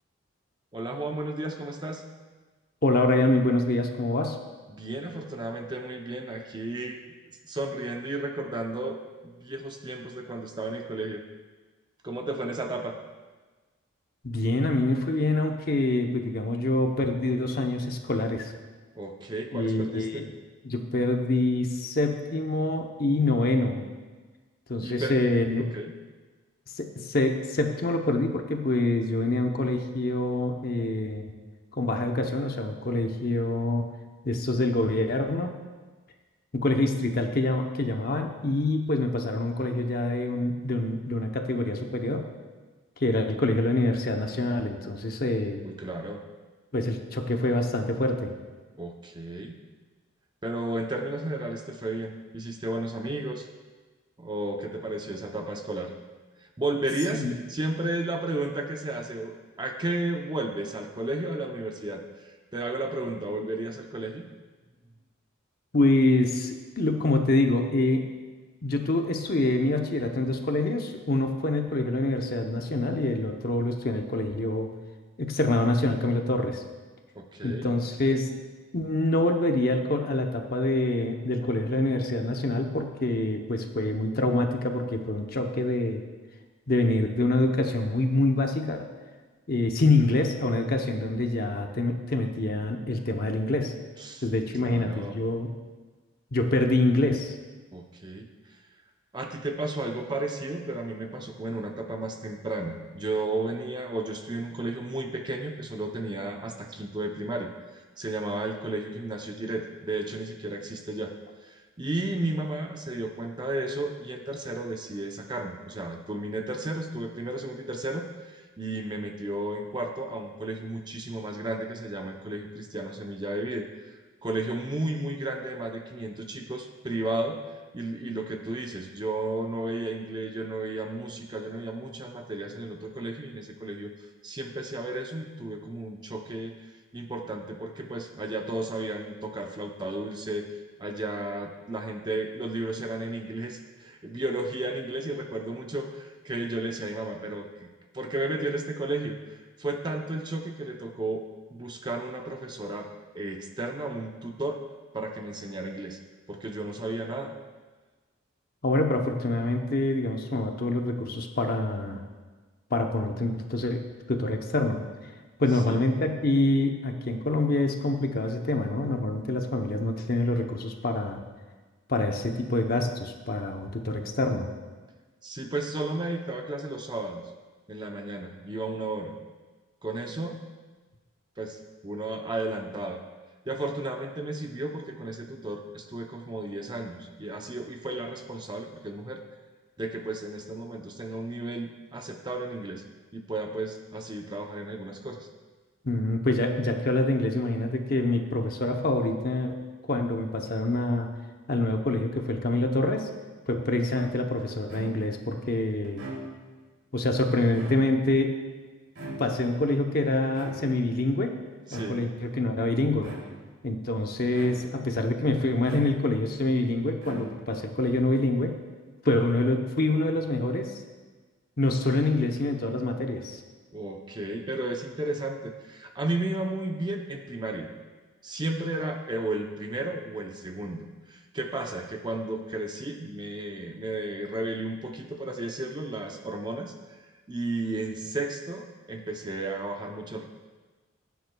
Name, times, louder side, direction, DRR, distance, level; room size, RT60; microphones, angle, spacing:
voice 1, 0.7-2.0 4.7-7.0 7.4-11.2 12.0-13.0 19.0-20.2 24.8-25.2 25.7-25.9 45.6-46.2 48.8-49.5 50.4-53.5 54.2-55.9 56.4-64.3 77.1-77.7 94.0-94.2 94.6-95.2 97.7-98.3 99.1-111.1 111.4-123.7 124.2-127.4 127.7-133.9 134.2-136.6 136.9-140.5 140.8-147.7 147.9-151.2 151.5-152.9 153.1-154.6 154.9-156.0 156.3-157.3 165.5-165.8 175.2-177.2 177.7-179.1 179.8-180.4 181.4-183.0 183.5-189.2 189.8-192.8 193.1-195.3 211.7-212.0 223.7-227.7 228.2-236.7 237.3-240.3, right 2 dB, 20° right, 3 dB, 0.7 m, -33 dB
voice 2, 2.8-4.4 14.2-18.5 19.5-20.3 20.6-23.9 24.7-25.7 26.8-31.3 31.8-33.8 34.2-35.5 36.5-42.3 43.0-45.6 46.7-48.3 57.1-57.3 65.7-68.0 68.6-74.7 75.2-76.6 77.4-78.3 78.7-86.0 86.7-88.9 89.5-93.7 94.2-95.5 96.3-97.3 158.6-162.0 162.7-163.8 164.1-164.8 165.4-171.2 171.9-174.5 195.8-199.6 199.9-201.1 201.5-203.1 203.5-206.1 206.9-208.3 209.0-211.3 211.7-213.1 213.6-218.6 219.0-220.7 221.6-223.4, left 2 dB, 50° left, 4 dB, 0.8 m, -26 dB
sound 1, 204.7-205.2 205.8-206.6 207.4-208.2 208.9-209.6 210.3-211.0 211.7-212.2 213.0-213.6 214.3-214.9 215.6-216.3 217.0-217.7, right 2 dB, 65° right, 2.9 m, -42 dB
16.5 x 9.3 x 2.3 m, 1.3 s
head